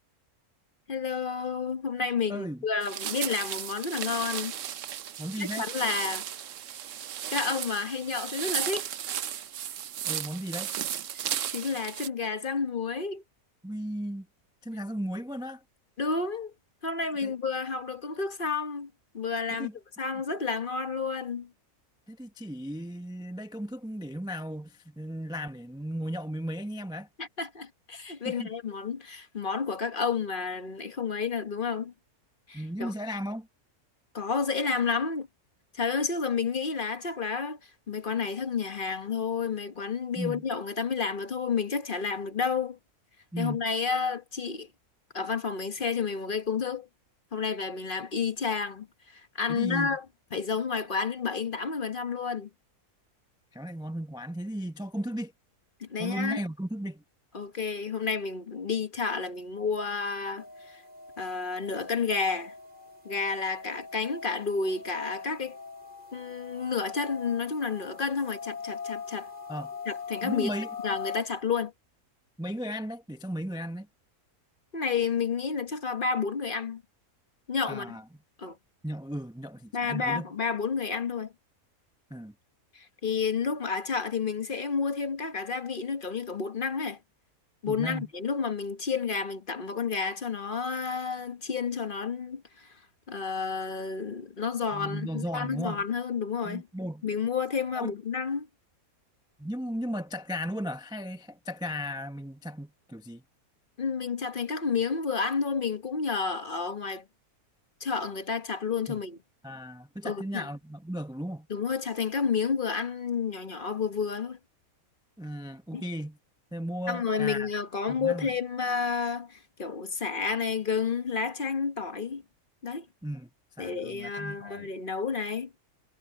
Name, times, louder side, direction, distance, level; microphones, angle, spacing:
voice 1, 0.9-4.5 5.4-6.2 7.3-8.9 11.1-13.2 16.0-16.5 16.8-19.7 20.0-21.5 27.2-31.9 32.5-32.9 34.1-35.3 35.7-42.8 43.4-44.7 45.1-46.9 47.3-50.0 50.3-52.5 55.8-56.4 57.3-60.8 61.2-62.5 63.0-65.6 66.1-69.3 69.9-70.5 70.8-71.7 74.7-76.8 77.5-78.0 78.4-78.6 79.7-81.3 82.7-87.0 87.6-92.7 93.1-96.7 97.0-98.5 103.8-107.1 107.8-109.2 110.0-110.5 111.5-114.4 115.7-115.8 116.9-122.2 122.6-122.9 123.6-125.5, left 5 dB, 40° left, 1.1 m, -30 dB
voice 2, 2.3-2.6 5.2-5.7 10.0-10.7 13.6-14.3 14.6-15.6 17.2-17.4 19.6-19.8 22.1-27.1 28.2-28.5 32.5-33.5 40.2-40.4 43.3-43.6 49.5-50.0 53.5-55.3 56.0-57.0 69.5-69.7 70.2-70.7 72.4-73.9 77.7-78.0 78.8-80.2 82.1-82.3 87.7-88.1 94.7-95.8 96.4-97.0 97.8-97.9 99.4-103.2 108.9-109.0 109.4-111.5 115.2-116.2 116.5-117.5 117.9-118.3 123.0-123.3 123.6-124.7, equal, 5° right, 0.4 m, -35 dB
sound 1, 2.8-12.1, right 10 dB, 60° right, 1.0 m, -35 dB
sound 2, 60.4-71.2, left 5 dB, 35° right, 2.6 m, -42 dB
omnidirectional pair, 1.6 m